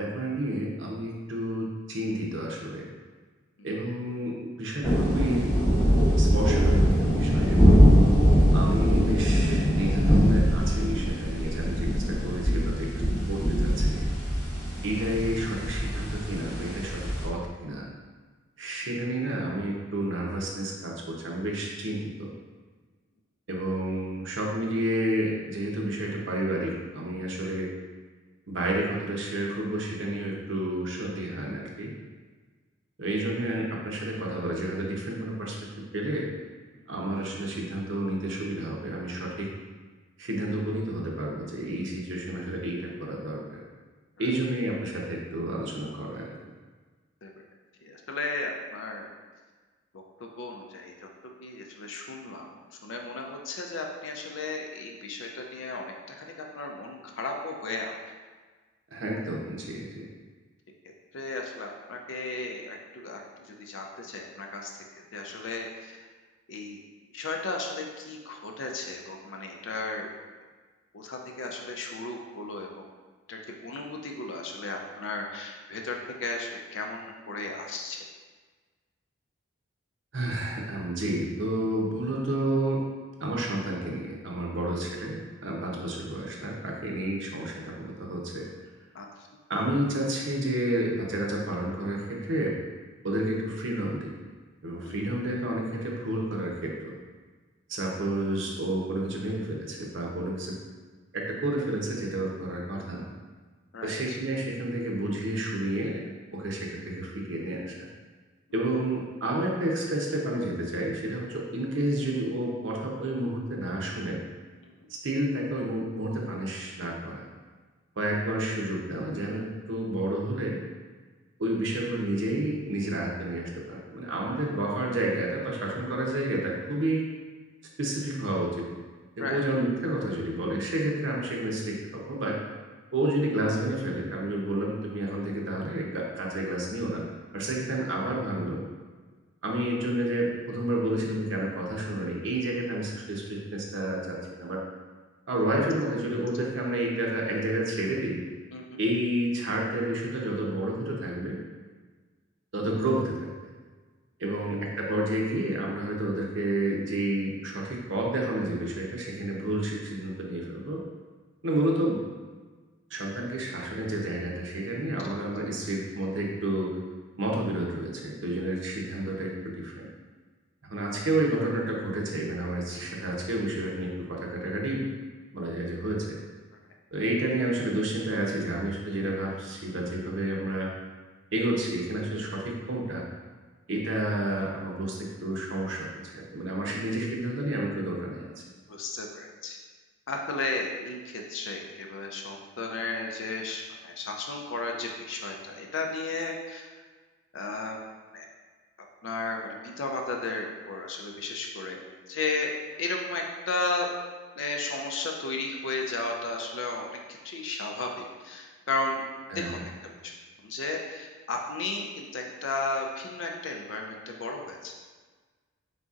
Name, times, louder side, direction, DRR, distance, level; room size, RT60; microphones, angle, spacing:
voice 1, 0.0-2.9 3.6-5.5 6.2-7.9 8.5-12.9 13.3-14.1 14.8-17.9 18.6-22.3 23.5-27.7 28.5-31.9 33.0-35.7 35.9-36.3 36.9-39.5 40.2-43.7 44.2-46.3 58.9-60.0 80.1-82.8 83.2-88.5 89.5-92.5 93.0-94.2 94.6-96.9 97.7-100.5 101.1-103.0 103.8-106.0 106.3-107.9 108.5-114.2 115.0-117.2 118.0-120.6 121.4-127.1 127.8-128.7 129.2-132.4 132.9-137.0 137.3-138.6 139.4-144.6 145.3-148.2 148.8-151.4 152.5-153.5 154.2-160.8 161.4-162.0 162.9-166.8 167.2-169.9 170.7-174.9 175.3-176.2 176.9-180.7 181.3-183.0 183.7-188.4 209.3-209.6, right 1 dB, 75° right, -2 dB, 0.8 m, -30 dB
sound 1, 4.8-17.3, equal, 15° left, 0.9 m, -22 dB
voice 2, 47.8-49.1 50.2-51.1 51.4-52.5 52.8-56.3 56.5-58.1 61.1-66.0 66.5-66.8 67.1-70.1 70.9-72.7 73.3-78.0 84.5-84.6 88.9-89.3 94.7-94.9 103.7-104.2 129.2-129.4 148.5-148.8 154.3-154.5 165.2-165.3 188.7-189.6 190.1-196.7 197.3-197.8 198.1-198.3 199.0-201.8 202.1-202.5 202.8-203.9 204.4-209.0 209.3-210.1 210.4-214.7, left 3 dB, 75° left, 2 dB, 0.5 m, -34 dB
4.1 x 3.9 x 2.4 m, 1.4 s
head